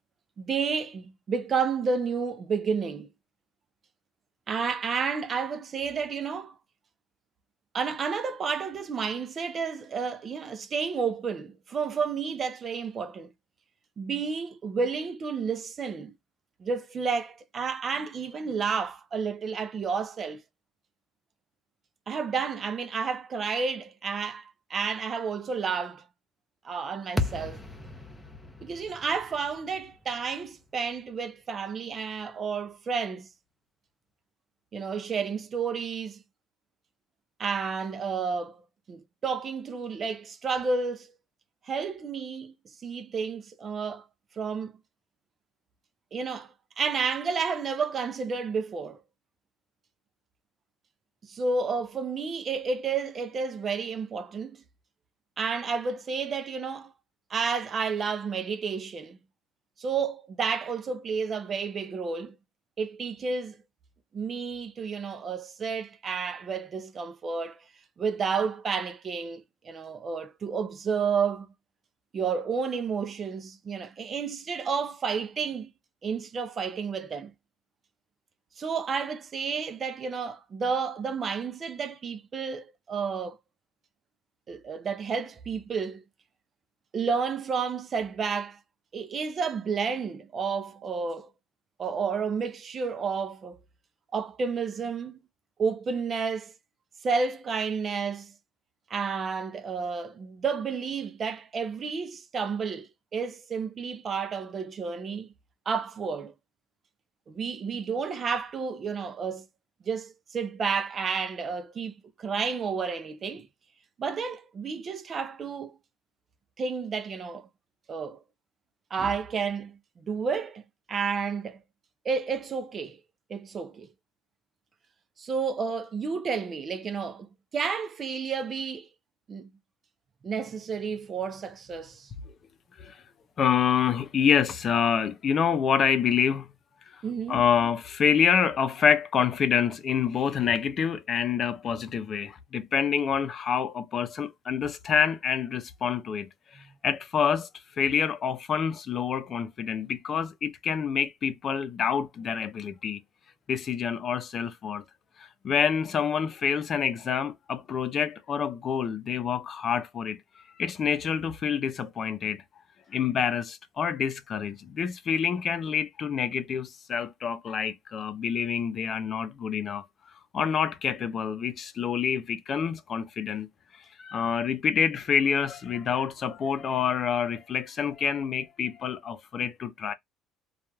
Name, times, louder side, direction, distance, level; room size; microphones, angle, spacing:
voice 1, 0.4-3.1 4.5-6.5 7.7-13.3 14.0-16.1 16.6-20.4 22.1-26.0 26.6-27.6 28.6-33.3 34.7-36.2 37.4-38.6 38.9-41.1 41.7-42.5 42.8-44.0 44.4-44.7 46.1-49.0 51.3-54.6 55.4-56.9 57.3-59.2 59.8-62.4 62.8-63.6 64.1-67.6 68.0-71.5 72.1-75.7 76.0-77.3 78.6-83.4 84.5-86.0 86.9-88.6 88.9-91.3 91.8-93.6 94.1-95.2 95.6-96.5 97.0-98.3 98.9-105.3 105.7-106.3 107.3-109.5 109.9-111.9 112.2-113.5 114.0-115.8 116.6-117.5 117.9-118.2 118.9-120.6 120.9-121.6 122.0-123.0 123.3-123.9 125.2-127.3 127.5-128.9 129.3-129.5 130.2-132.1 137.0-137.5, right 5 dB, 40° right, 0.5 m, -31 dB
sound 1, 27.2-31.4, left 2 dB, 5° left, 0.7 m, -36 dB
voice 2, 133.4-136.5 136.9-137.0 137.3-147.5 147.8-153.0 153.5-154.8 155.2-160.2 160.6-162.4 162.9-169.9 170.3-173.5 174.0-179.9, left 7 dB, 45° left, 0.6 m, -27 dB
3.0 x 2.4 x 2.2 m
cardioid pair, 105°, 0 cm